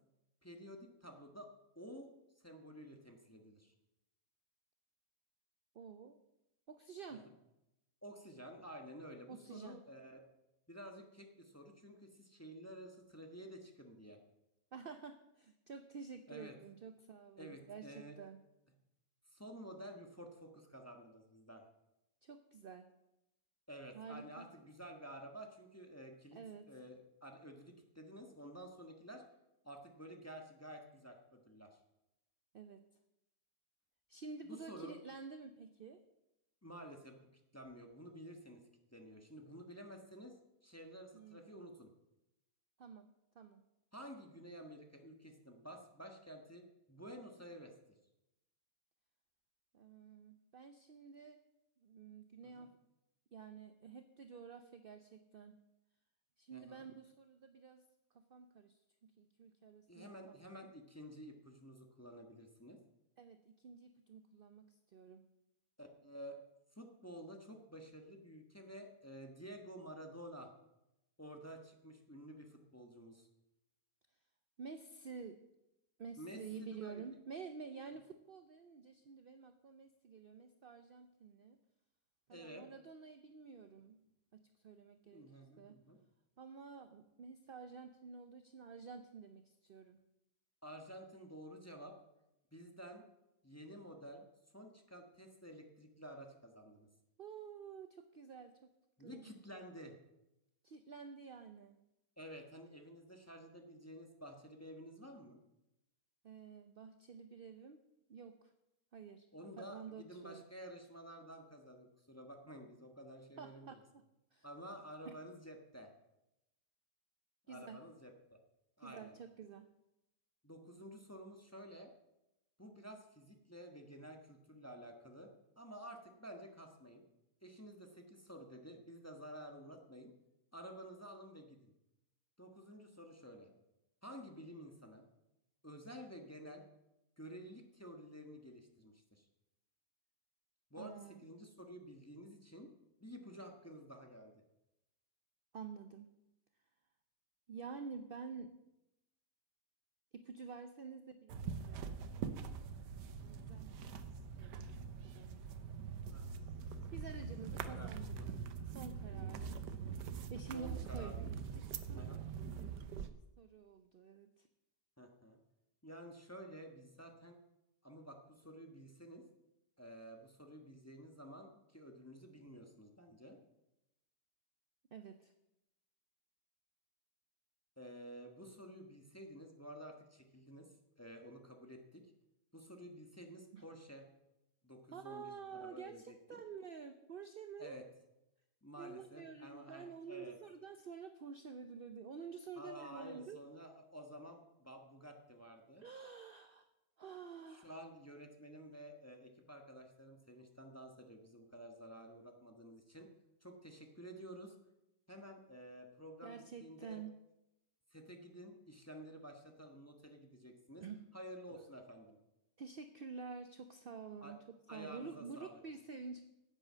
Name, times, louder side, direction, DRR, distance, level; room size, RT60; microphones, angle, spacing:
voice 1, 0.4-1.5 1.7-2.1 2.4-3.7 7.1-7.3 8.0-10.2 10.7-14.2 16.3-16.5 17.4-18.2 19.3-21.6 23.7-26.4 26.7-29.2 29.6-31.8 34.4-35.0 36.6-37.2 37.5-38.6 38.9-40.3 40.6-41.9 43.9-47.7 52.4-52.7 56.5-56.8 59.9-62.8 65.8-66.4 66.7-70.5 71.2-73.3 76.2-77.0 82.3-82.6 85.1-86.0 90.6-91.9 92.5-93.0 93.4-94.3 94.5-96.9 99.0-99.9 102.2-105.4 109.3-113.8 114.4-115.9 117.5-118.4 118.8-119.2 120.4-121.9 122.6-127.0 127.4-130.1 130.5-131.7 132.4-133.5 134.0-135.0 135.6-136.6 137.2-139.3 140.7-142.7 143.0-144.3 156.1-156.2 157.6-158.3 160.5-161.3 161.9-162.2 165.0-165.4 165.8-167.4 167.8-169.2 169.8-173.4 177.8-180.7 181.0-182.1 182.5-184.0 184.6-186.4 187.6-187.8 188.6-190.4 192.6-195.8 197.6-203.1 203.4-204.5 205.1-207.0 207.9-210.8 211.1-212.2 214.2-214.4 214.7-215.6, equal, 10° left, 3 dB, 1.2 m, -52 dB
voice 2, 5.7-6.2 6.7-7.3 9.3-9.8 14.7-18.4 22.2-22.9 23.9-24.5 26.3-26.7 32.5-32.8 34.1-36.0 41.1-41.6 42.8-43.6 49.7-51.4 51.8-52.7 53.3-55.6 56.4-57.8 58.1-60.4 63.2-65.2 74.6-75.4 76.0-81.6 82.3-84.0 84.3-85.8 86.4-90.0 97.2-98.5 99.0-99.3 100.6-101.8 106.2-107.8 108.1-108.5 108.9-109.3 109.6-110.5 113.4-114.0 114.3-114.5 115.1-115.2 117.5-117.8 118.8-119.7 140.8-141.3 145.5-146.1 147.5-148.5 150.1-151.9 153.2-154.1 154.4-154.9 155.1-155.4 156.9-158.2 158.7-159.6 160.3-161.4 161.7-162.2 162.4-163.1 163.4-164.5 174.9-175.3 183.5-183.6 184.9-187.8 188.8-193.4 195.8-196.7 197.0-197.7 206.2-207.2 210.8-211.0 212.6-214.4 214.7-216.2, right 6 dB, 60° right, 8 dB, 0.6 m, -50 dB
sound 1, 151.3-163.1, right 6 dB, 90° right, 1.4 m, -43 dB
10.0 x 9.0 x 7.4 m, 0.89 s
omnidirectional pair, 1.8 m